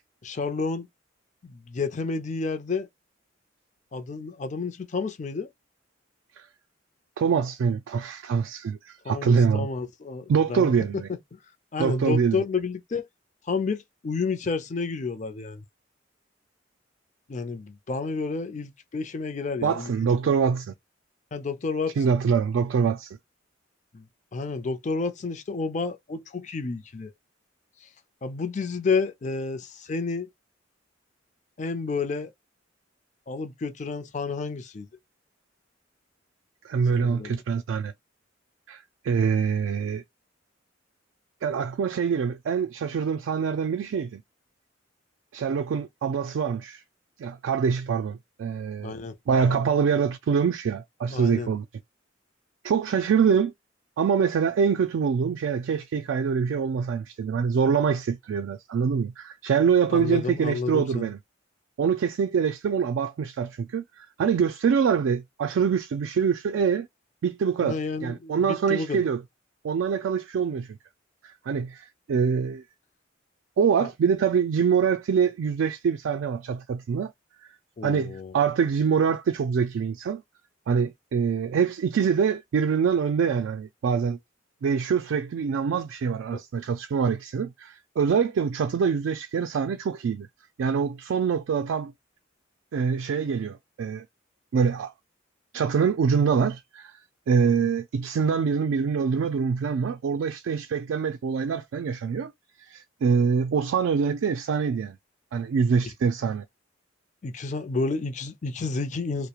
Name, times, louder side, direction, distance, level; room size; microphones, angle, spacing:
voice 1, 0.2-0.9 1.4-2.9 3.9-5.5 9.0-10.7 11.7-13.1 13.5-15.6 17.3-19.9 21.3-21.9 23.9-24.0 24.3-27.1 27.8-27.9 28.2-30.3 31.6-32.3 33.3-34.9 36.9-37.4 48.8-49.1 49.4-49.6 51.1-51.5 59.9-61.1 67.6-69.0 73.8-73.9 77.8-78.3 86.3-86.4 107.2-109.3, left 4 dB, 40° left, 0.4 m, -30 dB
voice 2, 7.2-9.7 10.3-11.1 11.8-12.4 19.6-20.7 22.0-23.2 36.6-37.9 38.7-40.0 41.4-44.2 45.3-46.8 47.2-49.0 49.3-51.7 52.6-53.5 54.0-61.2 61.8-66.9 67.2-69.2 69.6-70.8 71.2-72.6 73.6-77.1 77.8-80.2 80.7-84.2 84.6-90.3 90.6-91.9 92.7-94.0 94.5-94.9 95.5-97.0 97.3-102.3 102.6-105.0 105.3-106.4, right 6 dB, 75° right, 0.3 m, -25 dB
2.3 x 2.0 x 2.9 m
head